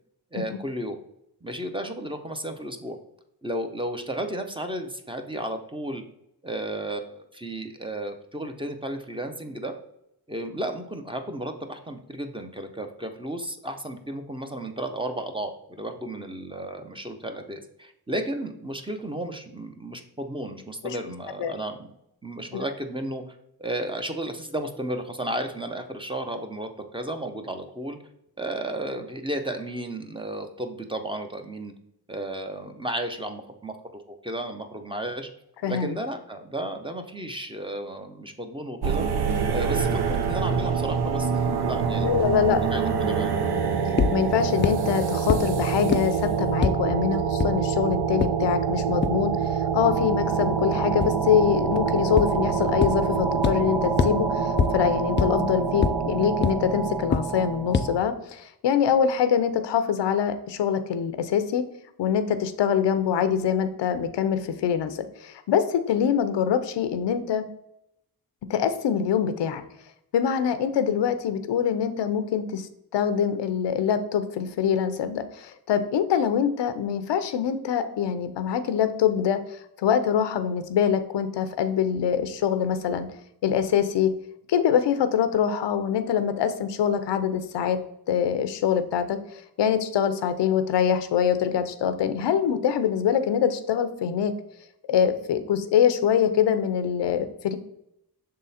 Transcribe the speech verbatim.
آآ كل يوم ماشي، وده شغل اللي هو خمس أيام في الأسبوع. لو لو اشتغلتِ نفس عدد الساعات دي على طول آآ في آآ الشغل التاني بتاع الfreelancing ده، آآ لأ ممكن هاخد مرتب أحسن بكتير جدًا ك ك كفلوس أحسن بكتير ممكن مثلًا من تلات أو أربع أضعاف اللي باخده من ال من الشغل بتاعي الأساسي. لكن مشكلته إن هو مش مش مضمون، مش مش مستمر، ما مستمر. أنا مش إمم. متأكد منه. آآ شغلي الأساسي ده مستمر خلاص، أنا عارف إن أنا آخر الشهر هاقبض مرتب كذا موجود على طول. آآ ليّا تأمين آه، طبي طبعًا وتأمين آآ معاش لمّا أخ أمّا أخرج وكده، لمّا أخرج معاش. لكن ده فهمت. لأ، ده ده ما فيش مش مضمون وكده. آآ بس فكّرت إن أنا أعملها بصراحة، بس لأ لا، يعني لا، لأ. رجعت خدي بالِك. ما ينفعش إن أنت تخاطر بحاجة ثابتة معاك وآمنة، خصوصًا الشغل التاني بتاعك مش مضمون. آه، في مكسب وكل حاجة، بس ممكن يصادف إن يحصل أي ظرف فتضطر إن أنت تسيبه. فلأ، يعني أنت الأفضل فيك ليك إن أنت تمسك العصاية من النُص بقى. يعني أول حاجة إن أنت تحافظ على شغلك الأساسي، وإن أنت تشتغل جنبه عادي زي ما أنت مكمّل في الfreelancer. بس أنت ليه ما تجرّبش إن أنت تقسّم اليوم بتاعك؟ بمعنى أنت دلوقتي بتقول إن أنت ممكن تستخدم ال اللابتوب في الfreelancer ده. طَب أنت لو أنت ما ينفعش إن أنت يعني يبقى معاك اللابتوب ده في وقت راحة بالنسبة لك وأنت في قلب ال الشغل مثلًا الأساسي، أكيد بيبقى في فترات راحة، وإن أنت لمّا تقسّم شغلك عدد الساعات آه، الشغل بتاعتك، يعني تشتغل ساعتين وتريّح شوية وترجع تشتغل تاني. هل متاح بالنسبة لك إن أنت تشتغل في هناك آآ في جزئية شوية كده من الfree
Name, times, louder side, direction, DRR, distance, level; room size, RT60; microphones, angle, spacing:
voice 1, 0.3-1.0 1.4-3.0 3.4-6.0 6.4-9.7 10.3-21.9 22.2-23.2 23.6-28.0 28.4-31.7 32.1-35.3 35.7-39.0 39.5-43.4, right 1 dB, 10° right, 5 dB, 0.7 m, -33 dB
voice 2, 35.6-36.0 42.0-42.8 44.1-61.7 62.0-67.5 68.5-69.6 70.1-83.1 83.4-84.1 84.5-87.8 88.1-94.3 94.9-97.6, left 8 dB, 85° left, 10 dB, 0.7 m, -24 dB
sound 1, 38.8-58.0, right 6 dB, 70° right, 0.8 m, -26 dB
sound 2, 44.0-44.1 44.6-44.7 45.3-45.4 45.9-46.0 46.6-46.7 47.4-47.5 48.2-48.3 49.0-49.1 51.0-51.1 52.2-52.3 52.8-52.9 53.4-53.5 54.0-54.1 54.6-54.7 55.2-55.3 55.8-55.9 56.4-56.5 57.1-57.2 57.7-57.8, left 6 dB, 30° left, 0.4 m, -21 dB
6.2 x 3.8 x 4.1 m, 0.79 s
cardioid pair, 75°, 41 cm